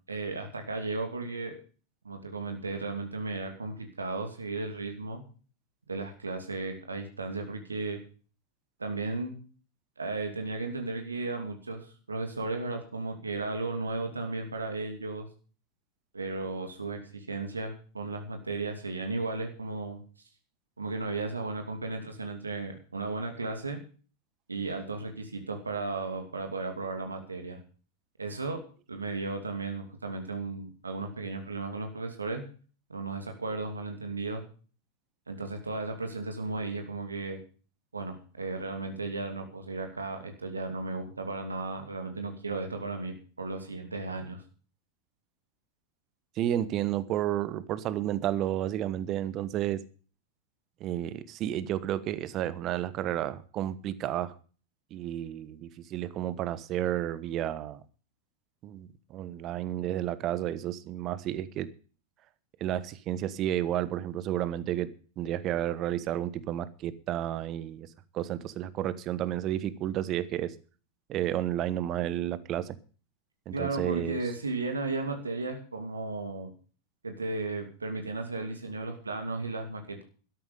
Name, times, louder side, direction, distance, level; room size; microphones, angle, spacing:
voice 1, 0.1-1.5 2.0-5.2 5.9-8.0 8.8-9.3 10.0-15.3 16.1-20.0 20.8-23.8 24.5-27.6 28.2-28.6 28.9-32.4 32.9-34.4 35.3-37.4 37.9-44.4 73.5-76.5 77.0-80.0, right 3 dB, 75° right, 2.6 m, -35 dB
voice 2, 46.4-49.8 50.8-54.3 54.9-57.8 58.6-61.7 62.6-64.9 65.2-67.9 68.1-70.5 71.1-72.8 73.5-74.2, right 12 dB, 35° right, 1.3 m, -31 dB
13.0 x 12.0 x 5.2 m
figure-of-eight pair, 90°, 0 cm